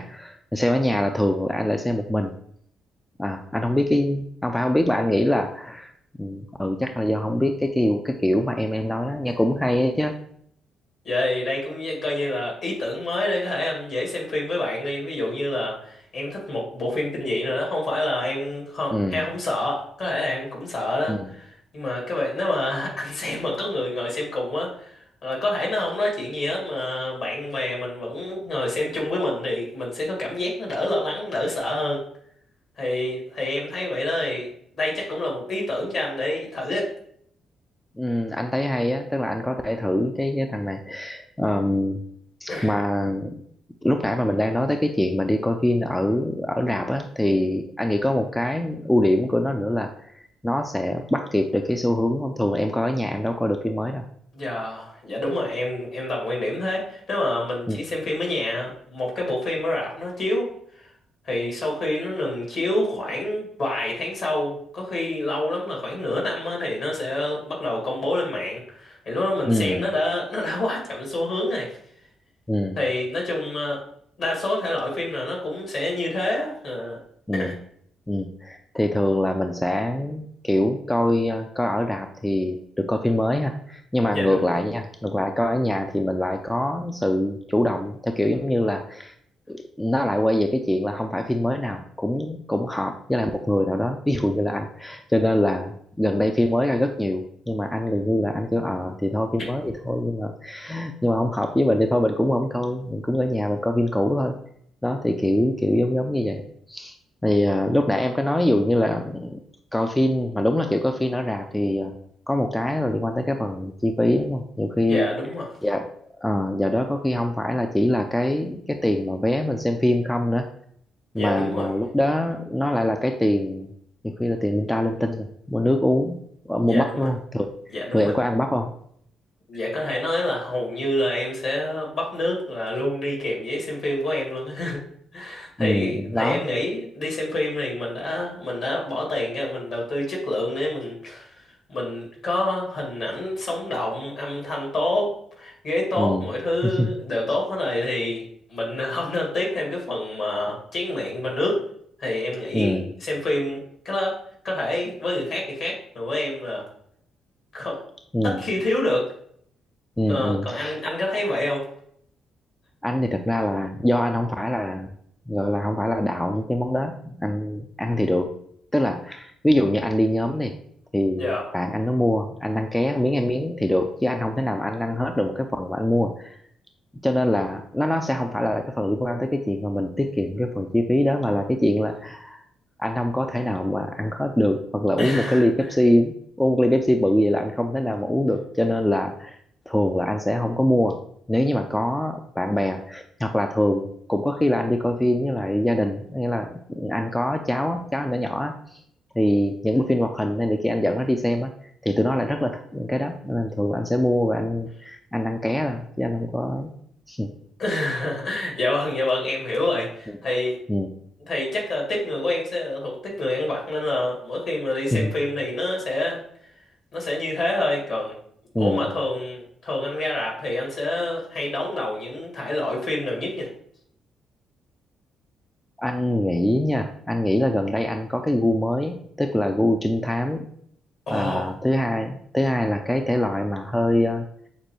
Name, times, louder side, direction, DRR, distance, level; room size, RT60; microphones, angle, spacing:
voice 1, 0.0-2.3 3.2-5.9 6.2-10.1 18.9-19.2 21.1-21.3 38.0-42.0 42.4-43.4 43.8-49.9 50.4-54.0 57.7-57.8 69.5-69.9 72.5-72.8 77.3-77.5 78.1-89.1 89.5-104.3 104.8-106.4 106.7-107.0 107.2-109.4 109.7-111.9 112.3-115.1 115.6-115.9 116.2-120.5 121.1-123.7 124.0-126.2 126.5-127.5 127.9-128.7 135.6-136.4 146.0-146.3 146.6-146.9 152.5-152.9 158.1-158.4 160.0-160.8 162.8-164.9 165.3-168.3 168.7-170.5 170.9-176.4 177.0-182.4 182.8-189.4 189.7-191.0 191.3-198.8 199.2-201.5 201.8-206.7 207.1-207.3 210.7-210.9 214.9-215.1 218.5-218.9 225.8-230.5 231.1-234.5, left 1 dB, 10° left, 5 dB, 0.3 m, -24 dB
voice 2, 11.0-32.0 32.8-34.5 34.8-36.9 42.5-42.7 54.3-60.5 60.7-60.9 61.2-71.8 72.8-73.8 74.2-77.0 77.3-77.5 84.1-84.6 114.9-115.4 121.2-121.7 126.7-127.1 127.7-128.1 129.5-134.8 135.1-145.1 145.4-148.2 148.5-151.6 152.0-156.7 157.5-157.8 158.2-159.1 160.1-161.6 171.2-171.4 185.0-185.4 207.6-210.6 211.3-216.2 216.9-218.1 218.6-223.5 231.1-231.5, left 1 dB, 55° left, -1 dB, 1.9 m, -27 dB
6.6 x 2.2 x 3.1 m, 0.65 s
cardioid pair, 90°, 0 cm